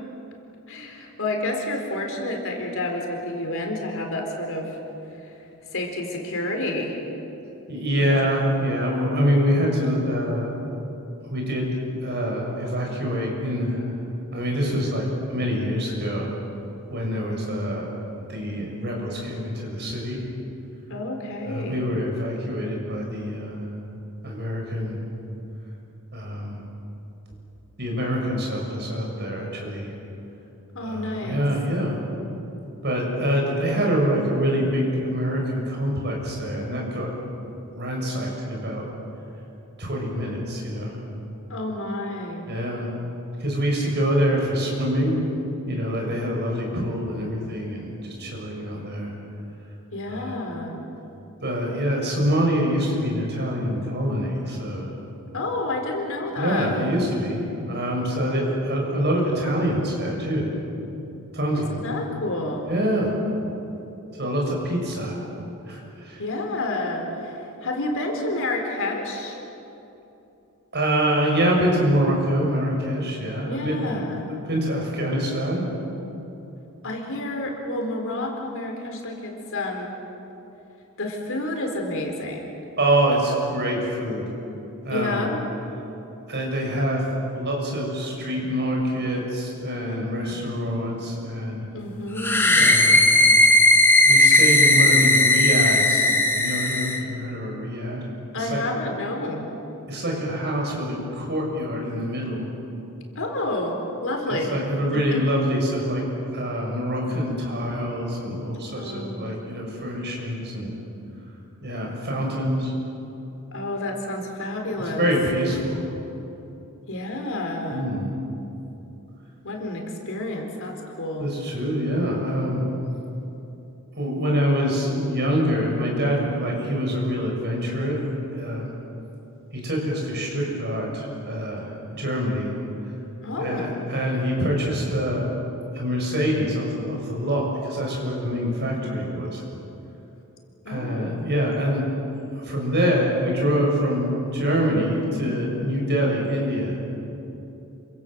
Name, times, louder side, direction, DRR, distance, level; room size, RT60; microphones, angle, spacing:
voice 1, 0.7-4.7 5.2-5.3 5.7-7.0 8.0-8.2 20.9-21.9 30.7-31.5 41.5-42.5 49.9-50.8 55.3-56.8 61.5-62.6 66.2-67.3 67.6-69.4 73.4-74.2 76.8-80.0 81.0-82.5 84.9-85.4 91.7-92.8 98.3-99.5 103.2-104.5 104.9-105.2 108.7-109.4 113.5-115.1 116.9-117.8 119.4-121.3 133.2-133.7 140.6-141.3, left 2 dB, 60° left, 2 dB, 4.4 m, -29 dB
voice 2, 7.7-10.5 11.3-11.7 12.0-13.9 14.3-16.3 16.9-18.0 18.3-20.2 21.5-23.7 24.2-25.0 26.1-26.6 27.8-29.9 30.8-32.0 32.8-37.1 37.7-38.8 39.8-41.0 42.5-42.9 43.4-45.2 45.7-49.1 50.1-50.3 51.4-54.9 56.4-60.5 61.3-61.9 62.7-63.1 64.2-65.2 65.6-66.2 70.7-74.0 74.5-75.7 82.8-84.2 84.8-85.3 86.3-87.0 87.4-91.6 92.5-93.1 94.1-96.1 96.3-98.1 98.4-98.6 99.9-102.5 104.5-106.0 106.3-110.7 111.6-112.7 115.0-115.8 117.7-118.1 121.2-122.6 123.9-128.1 128.3-128.7 129.5-131.7 132.0-132.5 133.4-135.3 135.7-139.4 140.7-141.8 142.4-146.8, equal, 50° right, -1 dB, 7.1 m, -25 dB
sound 1, 92.2-97.0, left 1 dB, 10° left, 1.9 m, -17 dB
28.0 x 26.0 x 7.6 m, 3.0 s
head